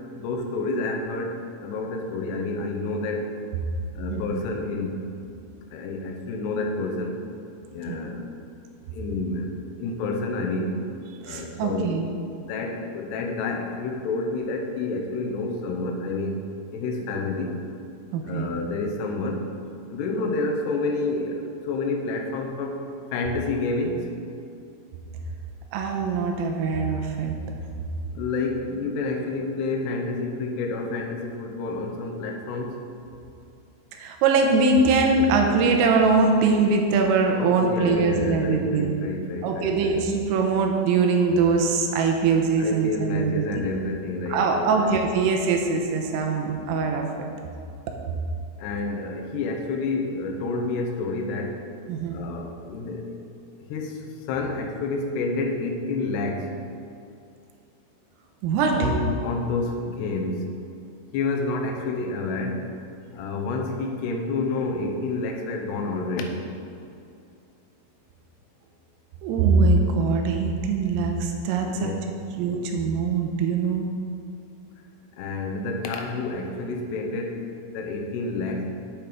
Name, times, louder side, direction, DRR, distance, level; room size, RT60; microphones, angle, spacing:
voice 1, 0.1-3.3 3.9-5.1 5.7-7.2 7.7-8.2 8.9-10.8 11.2-12.0 12.3-16.4 16.7-17.6 18.2-19.5 19.9-22.8 23.1-24.1 28.1-32.8 37.6-40.0 42.6-45.0 48.6-51.7 52.1-53.1 53.7-56.5 58.7-60.5 61.1-62.7 63.1-66.5 71.6-72.0 75.2-77.5 77.7-78.7, left 3 dB, 75° left, 2 dB, 2.5 m, -29 dB
voice 2, 11.3-12.1 18.1-18.5 25.7-27.4 33.9-38.9 39.4-43.7 44.3-47.1 51.9-52.2 58.4-58.9 69.2-71.9 72.4-73.9, right 4 dB, 80° right, 3 dB, 3.5 m, -22 dB
8.8 x 8.3 x 5.1 m, 2.5 s
omnidirectional pair, 5.9 m